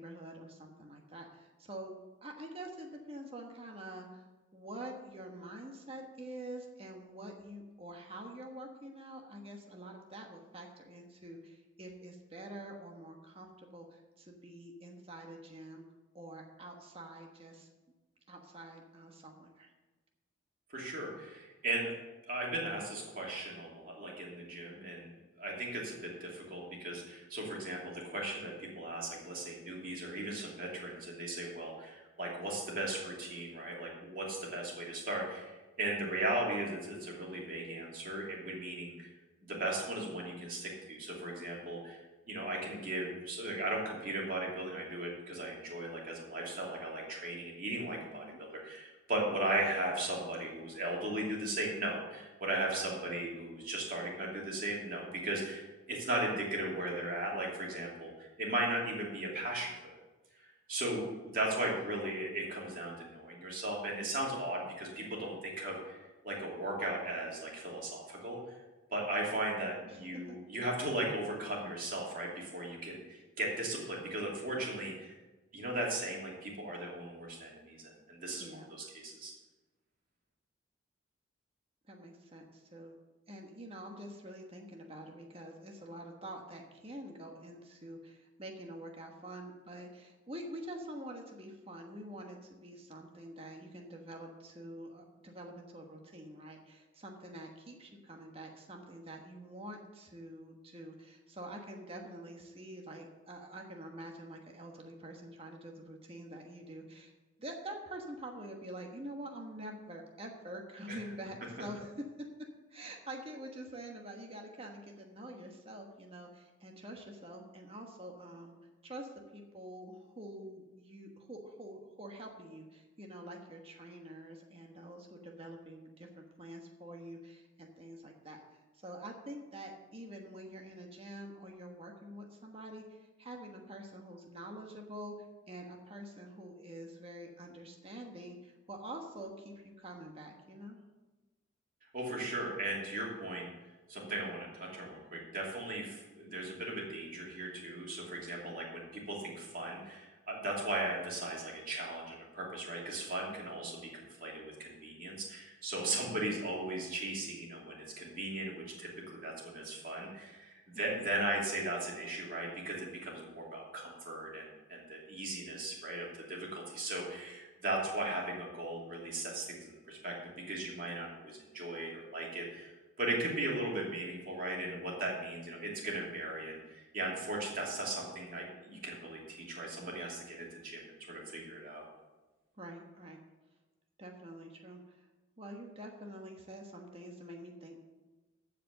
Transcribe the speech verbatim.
neighborhood or something like that. So I, I guess it depends on kind of what your mindset is and what you or how you're working out. I guess a lot of that would factor into if it's better or more comfortable to be inside a gym or outside, just outside uh, somewhere. For sure. And I've been asked this question a lot, like in the gym, and I think it's a bit difficult because, so for example, the question that people ask, like let's say newbies or even some veterans, and they say, well, like what's the best routine, right? Like what's the best way to start? And the reality is it's, it's a really vague answer. It would meaning the best one is one you can stick to. So for example, you know, I can give, so like, I don't compete in bodybuilding. I do it because I enjoy it like as a lifestyle. Like I like training and eating like a bodybuilder. But would I have somebody who's elderly do the same? No. Would I have somebody who's just starting to do the same? No, because it's not indicative where they're at. Like for example, it might not even be a passion for them. So that's why really it comes down to knowing yourself. And it sounds odd because people don't think of like a workout as like philosophical, but I find that you you have to like overcome yourself, right, before you can get disciplined. Because unfortunately, you know that saying, like people are their own worst enemies, and, and this is one of those cases. That makes sense too. And you know, I'm just really thinking about it because it's a lot of thought that can go into making a workout fun, but we, we just don't want it to be fun. We want it to be something that you can develop to uh, develop into a routine, right? Something that keeps you coming back, something that you want to do. So I can definitely see, like, uh, I can imagine like an elderly person trying to do the routine that you do. That that person probably would be like, you know what, I'm never ever coming back. So I get what you're saying about you got to kind of get to know yourself, you know, and trust yourself, and also um, trust the people who you who, who who are helping you, you know, like your trainers and those who are developing different plans for you and things like that. So I think that even when you're in a gym or you're working with somebody, having a person who's knowledgeable and a person who is very understanding will also keep you coming back, you know? Oh, for sure. And to your point, something I want to touch on real quick. Definitely, f- there's a bit of a danger here too. So, for example, like when people think fun, uh, that's why I emphasize like a challenge and a purpose, right? Because fun can also be conflated with convenience. So, somebody's always chasing, you know, when it's convenient, which typically that's when it's fun. Then, then I'd say that's an issue, right? Because it becomes more about comfort and, and the easiness, right, of the difficulty. So, that's why having a goal really sets things into perspective because you might not always enjoy it or like it, but it could be a little bit meaningful, right? And what that means, you know, it's going to vary. And yeah, unfortunately, that's not something I, you can really teach, right? Somebody has to get into gym and sort of figure it out. Right, right. Definitely true. Well, you definitely said some things to make me think.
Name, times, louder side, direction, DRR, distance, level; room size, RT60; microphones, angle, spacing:
voice 1, 0.0-2.0 2.2-15.8 16.1-17.7 18.3-19.7 48.2-48.4 69.8-70.4 78.4-78.7 81.9-83.0 83.3-107.1 107.4-111.9 112.7-118.6 118.8-135.1 135.5-140.8 155.9-156.4 160.7-161.0 182.6-183.2 184.0-185.1 185.4-187.8, right 1 dB, 30° right, 2 dB, 1.2 m, -47 dB
voice 2, 20.7-22.0 22.3-25.1 25.4-39.1 39.5-42.0 42.3-60.0 60.4-68.4 68.9-75.2 75.5-79.3 110.9-111.0 141.9-143.5 143.9-172.7 173.0-181.8, right 1 dB, 45° right, -2 dB, 2.8 m, -37 dB
14.5 x 5.0 x 6.8 m, 1.1 s
head